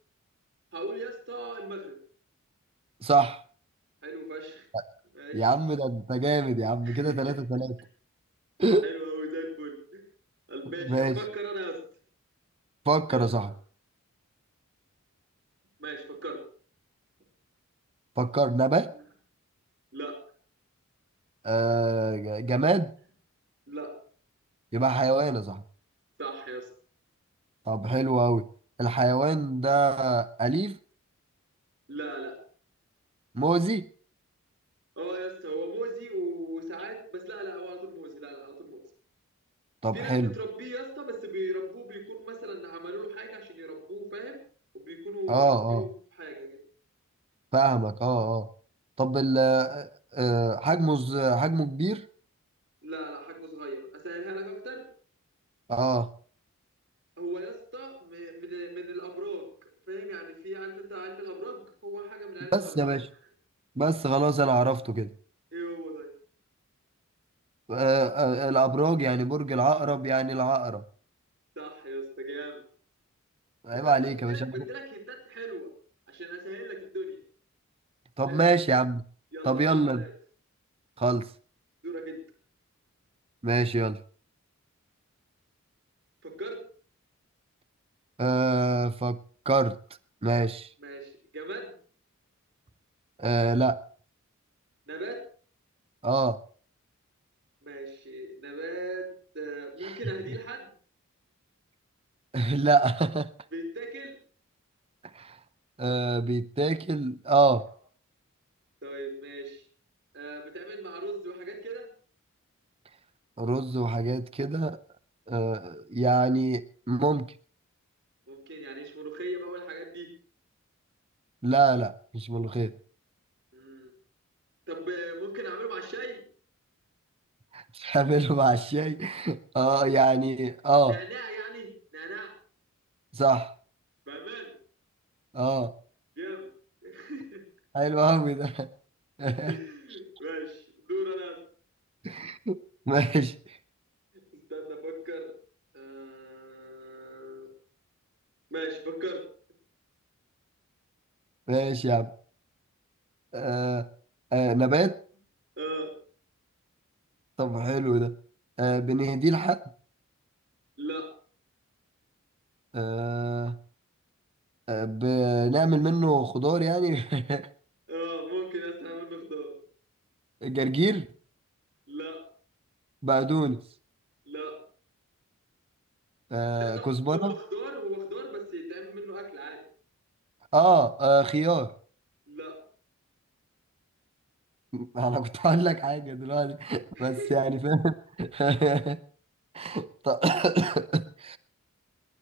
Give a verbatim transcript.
هقول يا اسطى المغرب. صح. حلو فشخ. يا ماشي. عم ده انت جامد يا عم، كده ثلاثة ثلاثة. حلو قوي زي الفل. طب ماشي ماشي. افكر انا يا اسطى. فكر يا صاحبي. ماشي فكرت. فكر. نبات؟ لا. آه ج- جماد؟ لا. يبقى حيوان يا صاحبي. صح يا اسطى. طب حلو أوي. الحيوان ده أليف؟ لا لا. موزي؟ اه يا اسطى هو موزي وساعات، بس لا لا هو على طول موزي، لا لا على طول موزي. طب في ناس حلو. بتربيه يا اسطى، بس بيربوه بيكون مثلا عملوا له حاجه عشان يربوه فاهم، وبيكونوا اه اه، مربينه بحاجه كده. فاهمك اه اه. طب ال آه، حجمه ز- حجمه كبير؟ لا لا حجمه صغير، اسهلها لك اكتر. اه. هو يا اسطى م- من من الابراج فاهم، يعني في عارف انت علم الابراج، هو حاجه من علم بس يا الابراج. باشا، بس خلاص انا عرفته كده. ايه هو ده؟ آه آه الابراج يعني برج العقرب، يعني العقرب. صح يا اسطى جامد. عيب بس انا عليك يا باشا. بديلك بديلك هنتات حلوه عشان اسهل لك الدنيا. طب حلو. ماشي يا عم. يلا طب أربعة يلا. تلاتة خلص. دورك أنت. ماشي يلا. فكرت. آه فكرت ماشي. ماشي جماد. آه لا. نبات. اه. ماشي نبات. آه، ممكن أهديه لحد. لا. بيتاكل. آه بيتاكل اه. طيب ماشي. آه، بتعمل مع رز وحاجات كده. رز وحاجات كده. آه يعني ممكن. ممكن يعني مش ملوخية بقى والحاجات دي. لا لا مش ملوخية. مم. طب آه، ممكن أعمله مع الشاي. تعمله مع الشاي؟ اه يعني اه. نعناع يعني نعناع. صح. بأمان. اه. جامد. حلو أوي ده. ماشي دور أنا. ماشي. استنى أفكر. آه... ماشي فكرت. ماشي يا عم. آه آه نبات. آه. طب حلو ده. آه بنهديه لحد؟ لا. آه آه بنعمل منه خضار يعني؟ اه ممكن استعمل مقدار. جرجير؟ لا. بقدونس؟ لا. لا آه طبعا هو كزبرة؟ خضار، هو خضار بس يتعمل منه اكل عادي. آه, اه خيار؟ لا. انا كنت هقول لك حاجة دلوقتي بس يعني فاهم. طب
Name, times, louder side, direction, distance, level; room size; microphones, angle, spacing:
voice 1, 0.7-2.0 4.0-4.7 5.1-5.5 6.8-7.4 8.8-10.0 10.5-11.8 13.1-13.3 15.8-16.4 18.9-19.0 19.9-20.2 23.7-23.9 26.2-26.7 31.9-32.4 35.0-38.8 39.9-44.4 44.7-46.6 52.8-54.9 57.2-63.0 65.5-66.1 71.6-72.6 73.7-75.7 76.1-77.2 78.3-78.6 79.3-80.1 81.8-82.2 86.2-86.6 90.8-91.7 94.9-95.2 97.6-99.1 99.3-100.7 103.5-104.2 108.8-109.6 110.1-111.9 118.3-120.1 123.5-123.9 124.7-126.2 130.8-132.3 134.1-134.5 136.2-136.5 136.8-137.4 139.4-141.4 144.3-145.3 145.7-147.5 148.5-149.2 155.6-155.9 160.8-161.1 167.9-169.6 171.9-172.2 174.3-174.6 176.6-179.6 182.3-182.6 186.9-187.3, right 1 dB, 55° right, 4.8 m, -37 dB
voice 2, 3.0-3.4 4.7-4.8 5.3-7.8 8.6-8.9 10.9-11.2 12.9-13.5 18.2-18.9 21.4-22.9 24.7-25.6 27.7-28.5 28.8-30.8 33.3-33.9 39.8-40.3 45.3-45.9 47.5-48.5 49.0-52.1 55.7-56.1 62.5-63.0 63.8-65.1 67.7-70.8 73.6-74.5 78.2-79.0 79.4-80.1 81.0-81.3 83.4-84.0 88.2-89.2 89.5-89.8 90.2-90.7 93.2-93.8 96.0-96.4 102.3-103.3 105.2-105.3 105.8-107.6 113.4-114.8 115.3-117.3 121.4-122.8 127.5-131.0 133.1-133.5 135.3-135.7 137.7-138.7 139.2-139.6 142.0-142.6 142.9-143.3 151.5-152.1 153.3-153.9 154.3-155.0 157.4-158.1 158.6-159.6 162.7-163.6 164.7-167.5 170.4-171.1 173.0-173.6 176.3-177.3 180.5-181.7 184.7-189.0 189.5-191.4, right 3 dB, 25° right, 0.7 m, -25 dB
20.0 x 19.5 x 3.2 m
head